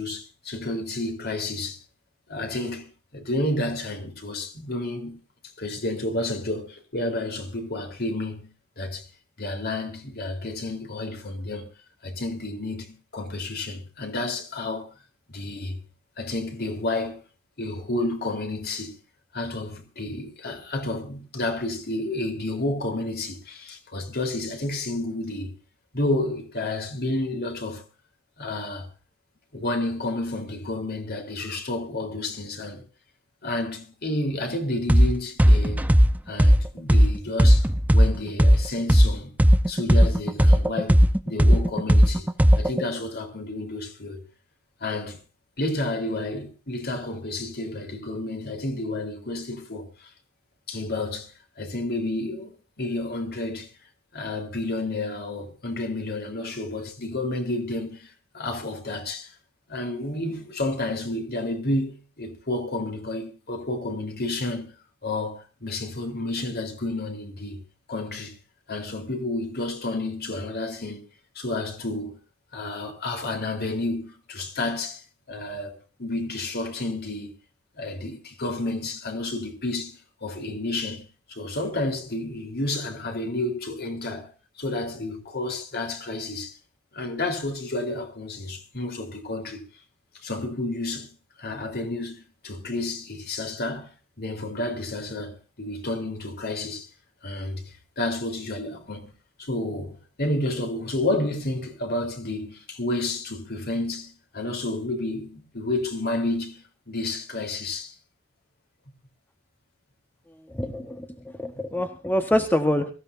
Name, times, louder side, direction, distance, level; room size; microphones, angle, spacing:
voice 1, 0.0-1.8 2.3-5.2 5.6-9.1 9.4-11.7 12.0-14.9 15.3-15.8 16.2-17.2 17.6-19.0 19.3-25.6 25.9-27.8 28.4-28.9 29.5-32.8 33.4-35.8 36.3-39.3 39.7-42.3 42.5-44.2 44.8-45.2 45.6-50.1 50.7-53.7 54.1-59.3 59.7-64.7 65.0-67.6 67.9-68.4 68.7-71.1 71.4-72.2 72.5-77.3 77.8-84.3 84.6-86.6 86.9-89.6 90.2-91.1 91.4-93.9 94.2-96.9 97.2-99.1 99.4-108.0, left 2 dB, 50° left, 3.9 m, -30 dB
sound 1, 34.9-35.1 35.4-39.1 39.4-42.8, equal, 10° right, 0.8 m, -16 dB
voice 2, 110.5-112.9, left 1 dB, 10° left, 1.4 m, -25 dB
24.0 x 15.5 x 2.7 m
head